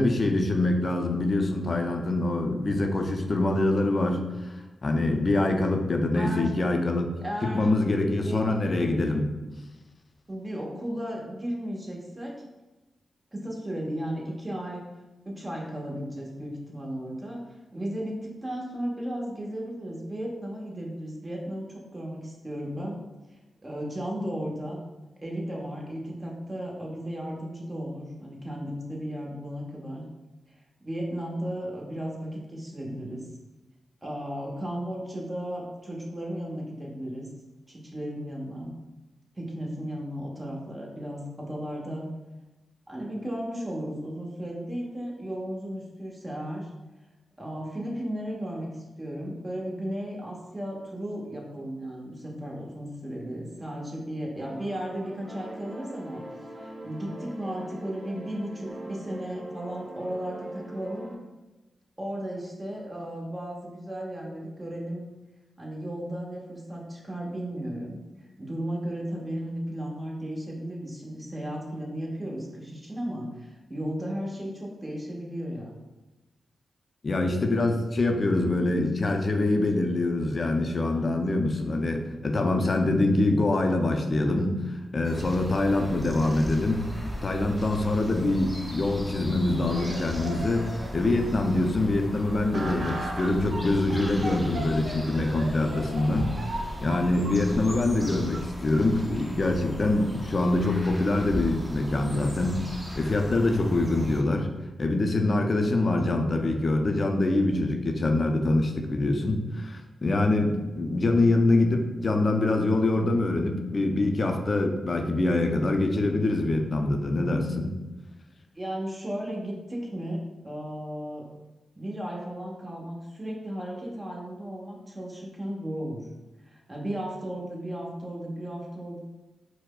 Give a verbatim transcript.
bir şey düşünmek lazım. Biliyorsun Tayland'ın o vize koşuşturmacaları var. Hani bir ay kalıp ya da neyse iki ay kalıp Eğer çıkmamız gerekiyor. Sonra bir nereye gidelim? bir okula girmeyeceksek kısa süreli, yani iki ay, üç ay kalabileceğiz büyük ihtimal orada. Vize bittikten sonra biraz gezebiliriz. Vietnam'a gidebiliriz. Vietnam'ı çok görmek istiyorum ben. Ee, Can da orada. Evi de var. İlk etapta e, bize yardımcı da olur. Hani kendimize bir yer bulana kadar. Vietnam'da e, biraz vakit geçirebiliriz. Aa, Kamboçya'da çocukların yanına gidebiliriz. Çiçilerin yanına. Pekines'in yanına, o taraflara. Biraz adalarda hani bir görmüş oluruz. Uzun süre değil de yolumuzun üstüyse eğer. Aa, Filipinleri görmek istiyorum. Böyle bir Güney Asya turu yapalım yani bu sefer, uzun süreli. Sadece bir, yer- ya bir yerde birkaç ay kalırız ama gittik mi artık böyle bir, bir buçuk, bir sene falan oralarda takılalım. Orada işte e, bazı güzel yerleri görelim. Hani yolda ne fırsat çıkar bilmiyorum. Duruma göre tabii hani planlar değişebilir. Biz şimdi seyahat planı yapıyoruz kış için ama yolda her şey çok değişebiliyor ya. Ya işte biraz şey yapıyoruz, böyle çerçeveyi belirliyoruz yani şu anda, anlıyor musun? Hani e, tamam, sen dedin ki Goa ile başlayalım. E, sonra Tayland'la devam edelim. Tayland'dan sonra da bir yol çizmemiz lazım kendimize. E, Vietnam diyorsun. Vietnam'ı ben de görmek istiyorum. Çok göz ucuyla gördüm böyle, çünkü Mekong Deltası'ndan. Yani Vietnam'ı ben de görmek istiyorum. Gerçekten şu anda çok popüler de bir mekan zaten. E, fiyatları da çok uygun diyorlar. E bir de senin arkadaşın var Can, tabii ki orada. Can da iyi bir çocuk. Geçenlerde tanıştık, biliyorsun. Yani Can'ın yanına gidip Can'dan biraz yol yordam öğrenip bir, bir iki hafta, belki bir aya kadar geçirebiliriz Vietnam'da da. Ne dersin? Yani şöyle gittik mi, aa, bir ay falan kalmak, sürekli hareket halinde olmak çalışırken zor olur. Yani bir hafta orada, bir hafta orada, bir hafta orada.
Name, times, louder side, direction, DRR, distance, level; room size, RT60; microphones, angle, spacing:
voice 1, 0.0-7.1 7.4-9.3 77.0-86.9 87.2-102.7 103.0-104.5 104.8-117.7, left 2 dB, 50° left, 4 dB, 0.4 m, -25 dB
voice 2, 6.1-6.5 7.2-7.7 8.2-8.4 10.3-12.3 13.3-14.8 15.2-23.0 23.3-24.8 25.2-30.0 30.8-33.2 34.0-37.3 37.7-38.7 39.3-42.1 42.9-46.7 47.4-48.7 49.0-56.2 56.6-61.1 62.0-65.1 65.6-68.0 68.4-75.8 80.9-81.1 118.5-121.2 121.8-126.0 126.4-129.0, equal, 30° right, -2 dB, 0.8 m, -35 dB
sound 1, 54.4-61.2, right 1 dB, 50° right, 1.3 m, -42 dB
sound 2, 85.0-104.2, left 1 dB, ahead, 0.6 m, -38 dB
russian police, 89.7-98.8, right 1 dB, 70° right, 0.4 m, -39 dB
4.6 x 2.0 x 2.2 m, 1.1 s
supercardioid pair, 40°, 0 cm